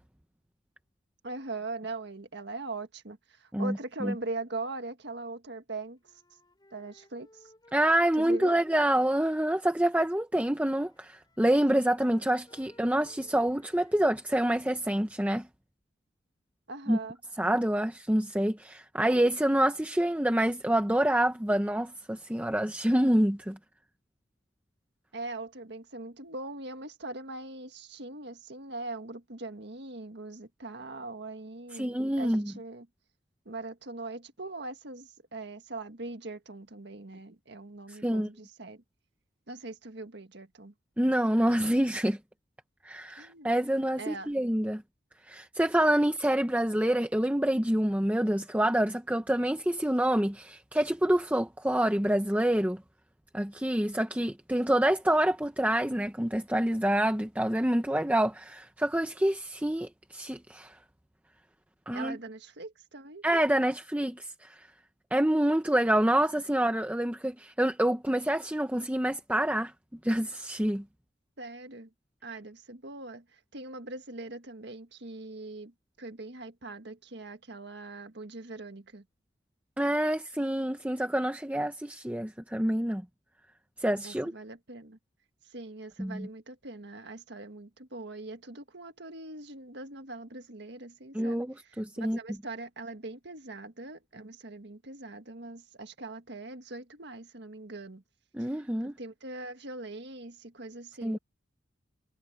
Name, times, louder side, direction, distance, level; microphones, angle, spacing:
voice 1, 1.2-6.0 6.7-7.5 8.2-8.6 16.7-17.2 25.1-32.9 33.5-38.8 39.5-40.7 43.2-43.5 44.0-44.3 61.9-63.2 71.4-71.9 72.2-75.7 76.0-79.0 84.0-85.0 85.5-91.4 91.7-98.0 98.8-101.2, right 2 dB, 65° right, 1.7 m, -41 dB
voice 2, 3.5-4.1 7.7-15.5 16.9-17.0 17.4-23.6 31.7-32.5 37.9-38.3 41.0-42.2 42.8-44.8 45.3-52.8 53.3-60.7 61.9-62.2 63.2-64.6 65.1-69.7 70.0-70.8 79.8-83.0 83.8-84.3 86.0-86.3 91.1-92.2 98.3-98.9 101.0-101.2, right 1 dB, 10° right, 0.9 m, -27 dB
Wind instrument woodwind instrument, 6.0-14.6, left 1 dB, 25° left, 8.0 m, -60 dB
head